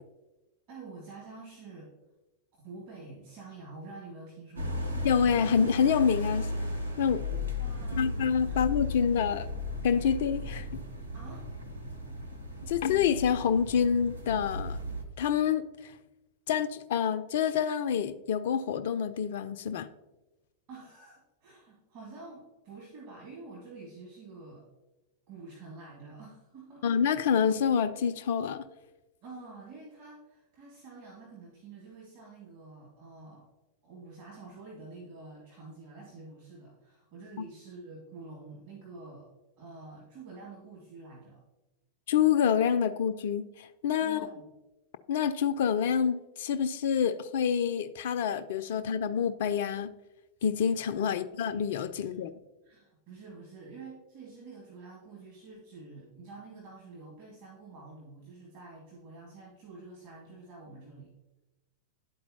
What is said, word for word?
哎，我家乡是湖北襄阳，我不知道你有没有听说过。有哎，很很有名啊，那种八八八路军的根据地。啊，这这是以前红军的，他们占据呃，就是在那里有过活动的地方是吧？好像不是吧？因为我这里其实是一个古城来着。哦，那可能是我记错了。啊，因为它它襄阳，它可能听着就会像那个呃武侠小说里的那个场景啊，但其实不是的。我这里是古龙那个呃诸葛亮的故居来着。诸葛亮的故居，那对，那诸葛亮是不是会他的，比如说他的墓碑啊，已经成了一个旅游景点？不是不是，因为这里是那个诸葛亮故居，是指你知道那个当时刘备三顾茅庐，就是在诸葛亮现在住的这个山，就是在我们这里。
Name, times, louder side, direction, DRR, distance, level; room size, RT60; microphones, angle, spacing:
voice 1, 0.7-1.9 2.5-4.9 7.2-8.6 11.1-11.5 20.7-24.7 25.3-26.9 29.2-33.5 33.8-39.3 39.6-41.4 44.0-44.4 51.0-51.2 51.9-52.2 52.6-61.1, right 3 dB, 50° right, -4 dB, 1.9 m, -48 dB
Busy Street, 4.6-15.0, left 2 dB, 80° right, 0.8 m, -35 dB
voice 2, 5.0-6.5 7.0-7.2 7.9-9.5 9.8-10.7 12.6-14.8 15.2-15.9 16.5-19.9 26.8-28.6 42.1-44.3 45.1-49.9 50.4-52.3, left 7 dB, 55° left, 10 dB, 0.3 m, -27 dB
11.5 x 4.3 x 2.8 m, 1.1 s
figure-of-eight pair, 90°, 0 cm